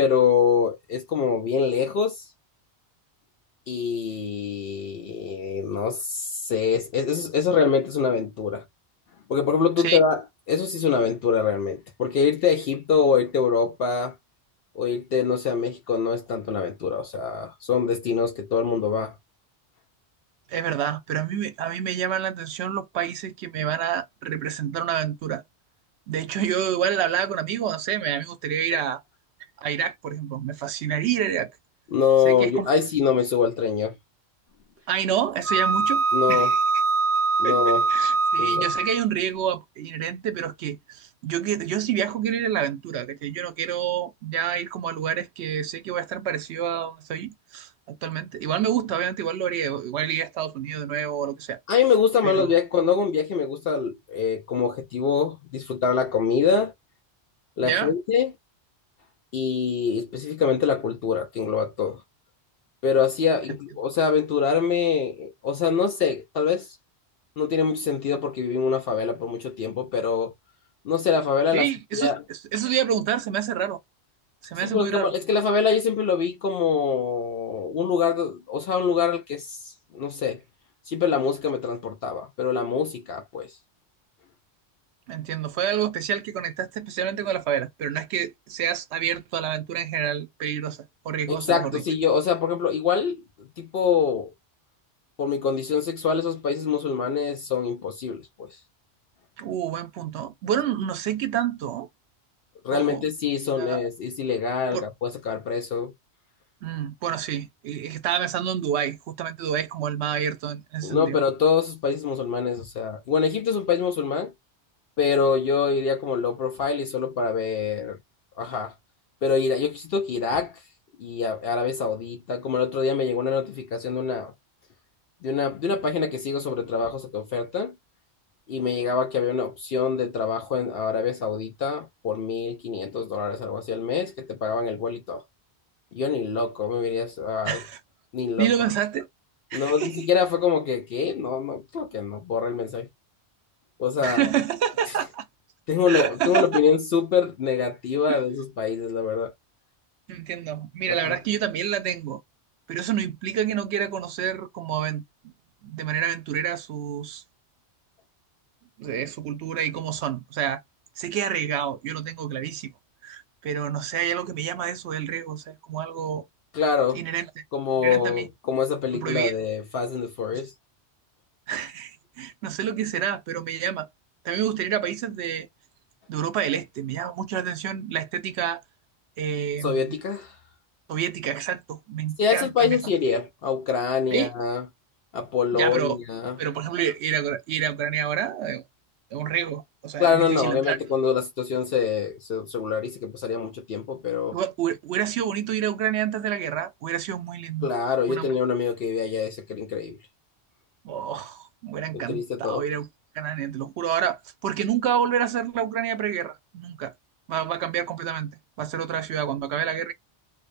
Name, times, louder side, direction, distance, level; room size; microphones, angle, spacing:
voice 1, 0.0-2.2 3.7-8.6 9.3-10.2 10.5-14.1 14.8-19.1 31.9-34.0 36.1-36.5 37.4-37.8 38.4-38.6 51.7-56.7 57.6-58.3 59.3-62.0 62.8-66.7 67.4-70.3 70.8-71.7 71.9-72.2 74.7-80.4 80.9-83.5 91.3-94.3 95.2-98.5 102.6-105.9 110.8-114.3 115.0-118.0 118.4-118.7 119.2-120.5 121.0-124.3 125.2-127.8 128.5-135.2 135.9-137.6 138.1-138.5 139.5-142.9 143.8-144.2 145.7-149.3 150.9-151.2 166.5-167.0 167.5-170.5 179.6-180.3 182.2-184.6 185.1-186.4 190.0-194.4 197.6-200.0 201.9-202.6, left 6 dB, 65° left, 0.7 m, -24 dB
voice 2, 20.5-25.4 26.1-29.0 29.6-31.5 32.2-32.7 34.9-36.0 36.3-36.6 37.4-51.6 52.2-52.5 57.6-57.9 71.5-73.8 74.4-75.1 85.1-91.8 99.4-101.9 102.7-103.0 103.6-103.8 104.7-104.8 106.6-111.2 137.4-137.8 138.4-139.1 139.5-140.1 144.0-145.2 145.9-146.5 148.1-148.2 150.1-152.2 152.7-155.3 155.6-157.2 158.8-160.6 161.0-162.7 163.0-166.2 166.9-167.4 167.8-168.3 169.0-169.3 170.3-170.4 171.5-173.9 174.2-175.5 176.1-178.6 179.2-180.0 180.9-182.8 184.1-184.3 185.5-186.0 186.4-188.6 189.1-190.8 194.3-197.7 198.1-198.3 200.8-202.9 203.1-206.9 207.3-208.3 208.6-209.9, right 9 dB, 75° right, 0.8 m, -28 dB
Wind instrument woodwind instrument, 35.4-39.0, right 4 dB, 20° right, 0.4 m, -22 dB
2.5 x 2.1 x 2.5 m
omnidirectional pair, 1.2 m